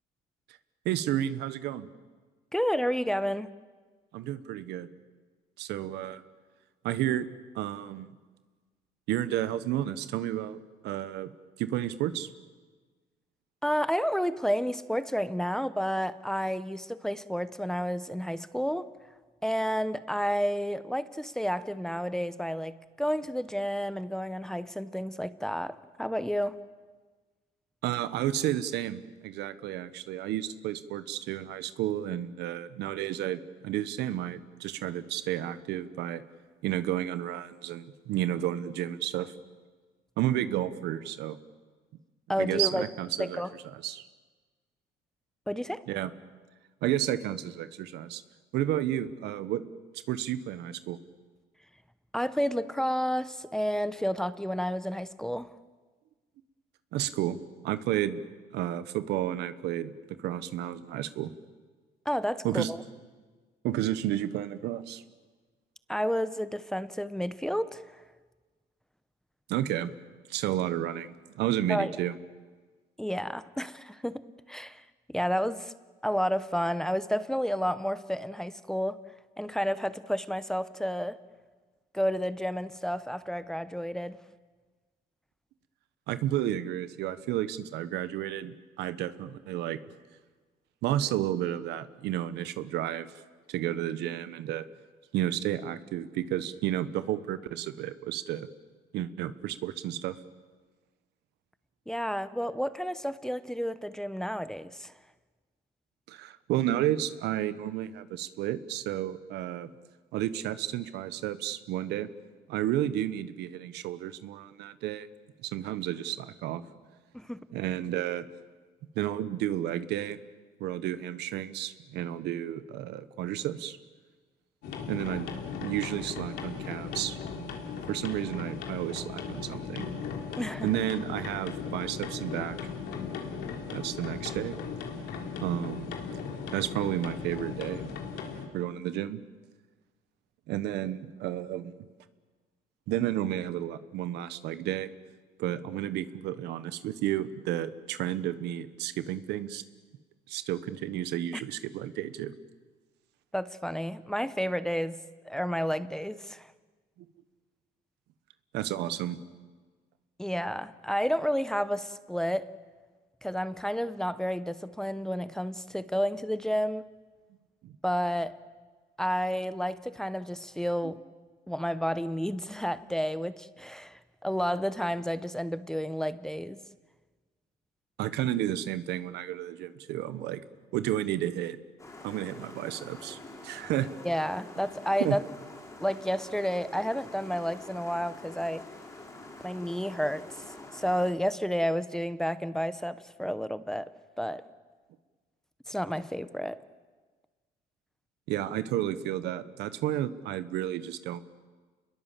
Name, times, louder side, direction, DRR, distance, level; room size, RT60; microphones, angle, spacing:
voice 1, 0.8-1.9 4.1-4.9 5.6-6.2 6.8-7.3 7.5-8.1 9.1-11.3 11.6-12.3 27.8-36.2 36.6-39.3 40.2-41.4 42.4-43.4 43.7-44.0 45.9-46.1 46.8-48.2 48.5-49.7 50.1-51.0 56.9-57.4 57.6-58.2 58.5-59.9 60.2-61.3 62.4-62.7 63.6-65.0 69.5-69.9 70.3-72.1 86.1-89.8 90.8-93.1 93.5-94.6 95.1-98.5 98.9-100.2 106.1-109.7 110.1-112.1 112.5-115.1 115.4-116.6 117.5-118.2 118.9-120.2 120.6-123.8 124.8-127.2 127.9-129.9 130.6-132.6 133.7-134.6 135.4-135.9 136.5-137.8 138.5-139.2 140.5-141.7 142.9-144.9 145.4-149.6 150.3-152.3 158.5-159.2 167.6-167.7 178.0-180.4 180.7-181.6 182.0-183.9 185.0-185.2 198.3-201.2, right 12 dB, 85° right, 13 dB, 1.2 m, -31 dB
voice 2, 2.5-3.5 13.6-18.9 19.4-26.6 42.3-42.8 43.2-43.5 45.5-45.8 52.1-55.5 62.0-62.8 65.9-67.8 71.7-71.9 73.0-74.2 74.5-74.8 75.1-75.7 76.0-79.0 79.4-81.2 81.9-84.2 101.9-104.9 117.1-117.4 130.4-130.7 151.3-151.4 153.3-155.0 155.2-156.5 160.2-162.5 163.2-166.8 167.8-168.4 169.0-171.0 171.5-176.6 184.0-185.2 185.8-188.6 189.4-190.2 190.7-193.9 194.2-194.4 195.7-196.6, equal, 5° left, 14 dB, 0.9 m, -30 dB
sound 1, 124.6-138.5, left 5 dB, 80° left, 3.7 m, -37 dB
sound 2, 181.8-191.1, left 2 dB, 20° left, 5.1 m, -47 dB
28.5 x 21.5 x 7.6 m, 1.4 s
cardioid pair, 110°, 17 cm